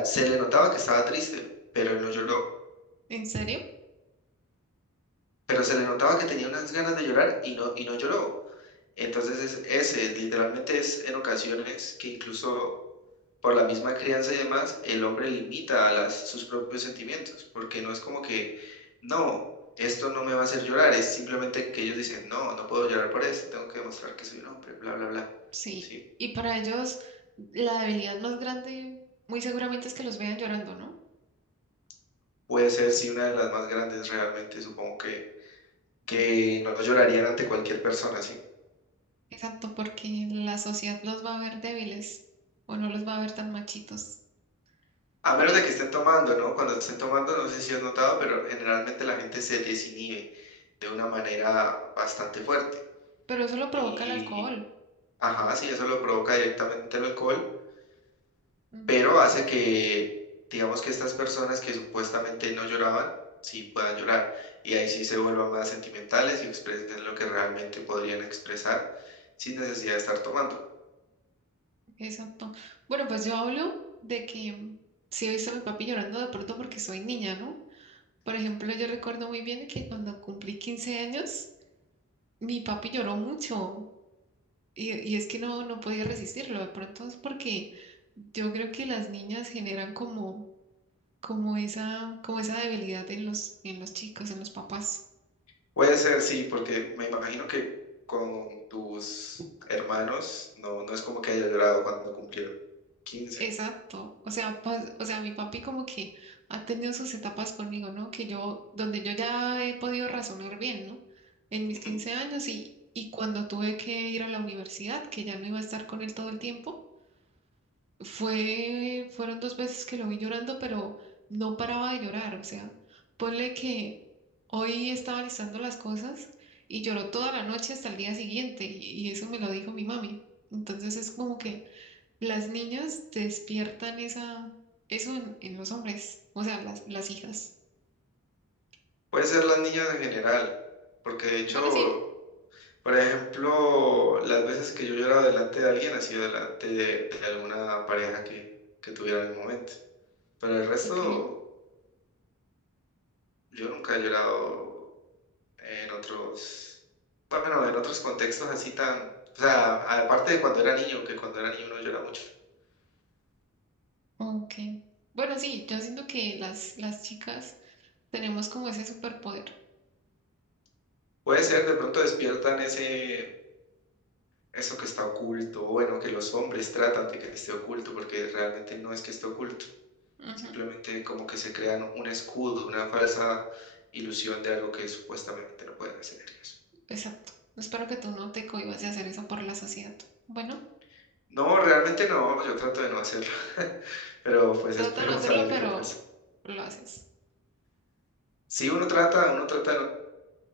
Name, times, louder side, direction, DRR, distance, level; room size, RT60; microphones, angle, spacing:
voice 1, 0.0-1.4 1.7-2.4 5.5-8.3 9.0-12.7 13.4-19.4 19.8-25.2 32.5-35.6 36.1-38.3 45.2-52.6 53.9-54.4 55.2-57.4 58.9-60.0 60.5-63.1 63.4-70.6 95.8-97.6 98.1-99.4 99.7-102.5 103.1-103.4 111.8-111.9 139.1-140.5 141.0-141.9 142.5-148.4 149.0-149.8 150.4-151.3 153.5-154.6 155.6-156.8 157.3-159.1 159.4-162.3 171.3-173.3 174.5-179.5 180.5-185.5 185.8-186.1 186.4-186.5 191.3-195.5 195.8-195.9 198.5-199.8, left 2 dB, 75° left, 3 dB, 0.7 m, -27 dB
voice 2, 3.1-3.6 25.5-25.9 26.2-29.0 29.3-30.9 36.1-36.3 39.3-42.2 42.7-44.1 45.4-45.6 53.3-54.6 58.7-59.0 72.0-73.7 74.0-74.7 75.1-78.0 78.3-81.5 82.4-83.9 84.8-90.4 91.2-95.0 103.4-111.0 111.5-112.6 113.0-116.7 118.0-123.9 124.5-130.2 130.5-134.5 134.9-137.5 141.5-141.9 151.0-151.3 164.2-164.8 165.1-167.7 168.1-169.4 180.2-180.6 186.9-187.1 187.6-189.9 190.3-190.6 194.8-195.9 196.4-197.0, right 3 dB, 30° right, 6 dB, 0.3 m, -34 dB
3.9 x 2.7 x 3.1 m, 0.99 s
head